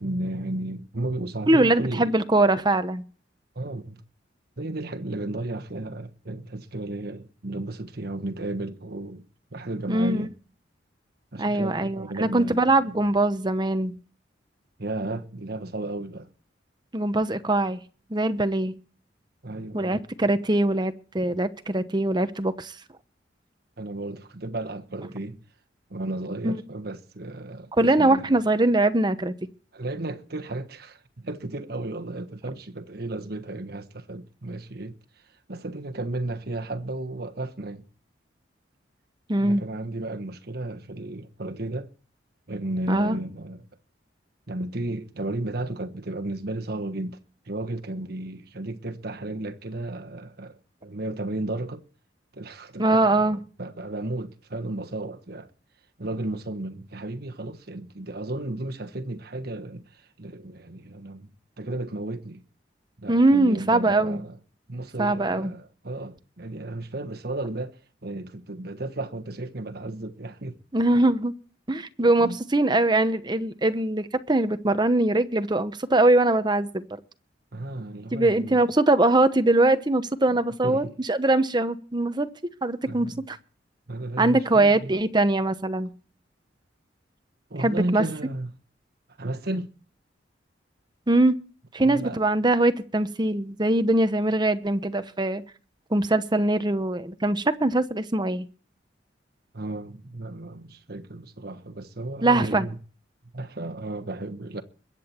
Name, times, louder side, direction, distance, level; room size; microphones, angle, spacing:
voice 1, 0.0-2.1 3.5-4.0 4.6-9.2 9.5-10.3 11.3-13.1 14.8-16.3 19.4-20.0 23.8-25.4 25.9-28.3 29.7-35.0 35.5-37.8 39.4-41.9 42.5-43.6 44.5-47.2 47.5-51.8 52.3-55.5 56.0-61.3 61.6-62.4 63.0-64.4 64.7-70.6 72.2-72.4 77.5-78.6 80.3-81.0 82.9-83.3 83.9-85.0 87.5-88.5 89.2-89.7 91.8-92.2 99.5-102.8 103.3-104.6, right 2 dB, 55° right, 1.3 m, -34 dB
voice 2, 1.5-3.0 9.9-10.3 11.4-13.9 16.9-17.8 18.1-18.7 19.7-22.7 26.4-26.6 27.8-29.3 39.3-39.6 42.9-43.2 52.8-53.4 63.1-64.2 65.0-65.5 70.7-71.3 71.7-77.0 78.1-82.3 82.6-83.4 84.2-85.9 87.6-88.0 91.1-91.4 91.7-95.4 95.9-98.5 102.2-102.7, right 2 dB, 25° right, 0.9 m, -22 dB
22.0 x 8.7 x 4.4 m
head